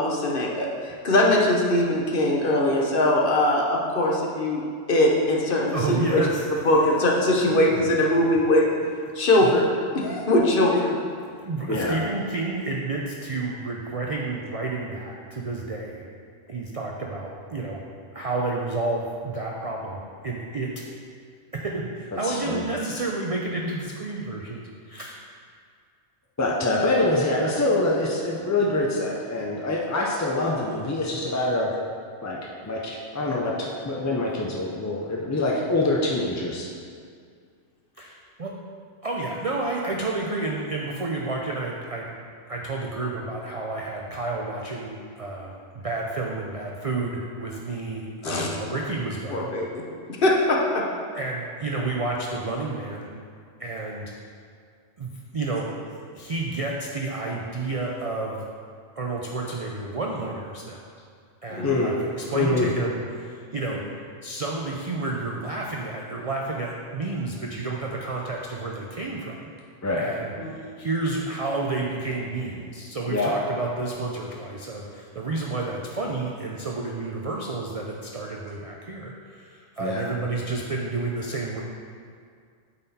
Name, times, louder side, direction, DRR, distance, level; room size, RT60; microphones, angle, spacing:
voice 1, 0.0-4.6 4.9-6.2 6.6-8.7 9.1-9.7 9.9-11.0 48.2-48.5 49.3-49.8 50.2-50.8 61.5-61.7 70.4-70.5, left 1 dB, 50° left, -1 dB, 1.0 m, -21 dB
voice 2, 5.7-6.4 7.2-7.5 9.4-9.5 11.4-16.0 16.5-17.8 18.1-20.7 21.5-25.3 38.0-38.1 38.4-38.5 39.0-42.1 42.5-49.5 51.1-53.1 53.6-54.1 55.0-55.7 56.1-58.5 59.0-60.8 61.4-63.8 64.2-69.5 70.0-81.6, right 3 dB, 50° right, -2 dB, 0.4 m, -30 dB
voice 3, 11.7-12.0 22.2-22.6 26.4-31.7 32.2-32.4 32.7-36.7 61.6-61.9 62.3-62.7 69.8-70.0 73.1-73.3 79.8-80.1, left 2 dB, 30° left, -3 dB, 0.3 m, -25 dB
8.7 x 4.2 x 4.1 m, 2.2 s
omnidirectional pair, 1.3 m